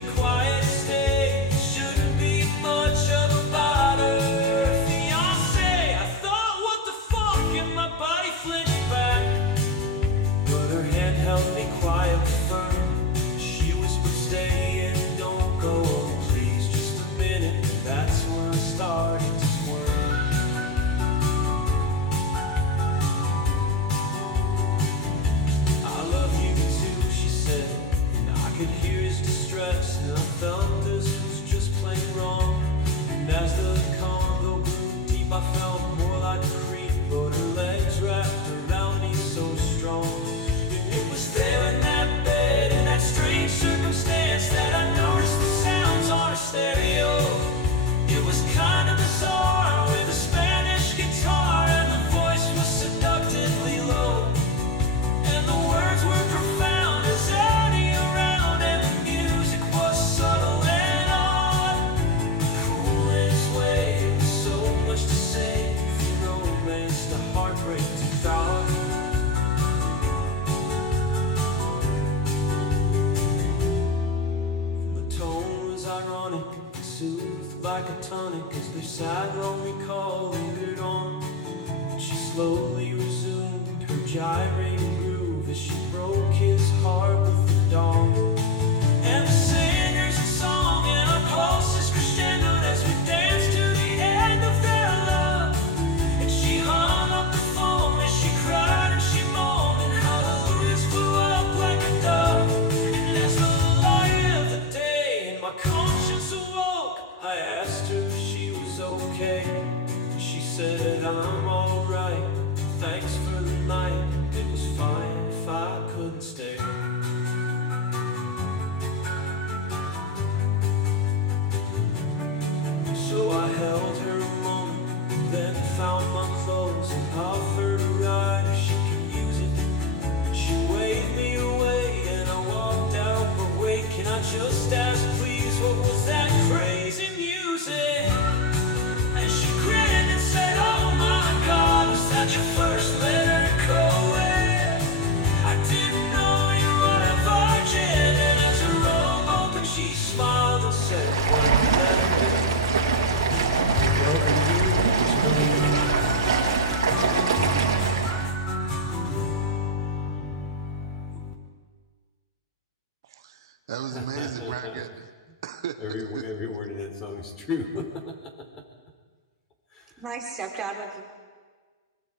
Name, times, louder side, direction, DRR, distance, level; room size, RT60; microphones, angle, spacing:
voice 1, 0.0-161.3 163.9-164.7 165.8-168.1, left 3 dB, 25° left, 3 dB, 4.4 m, -24 dB
Stream, 150.7-158.3, right 5 dB, 85° right, 3.1 m, -23 dB
voice 2, 163.0-165.1 165.4-166.3, right 10 dB, 65° right, 9 dB, 1.3 m, -35 dB
voice 3, 170.0-171.0, right 4 dB, 15° right, 0 dB, 4.0 m, -34 dB
24.5 x 23.0 x 5.0 m, 1.5 s
hypercardioid pair, 140°, 2 cm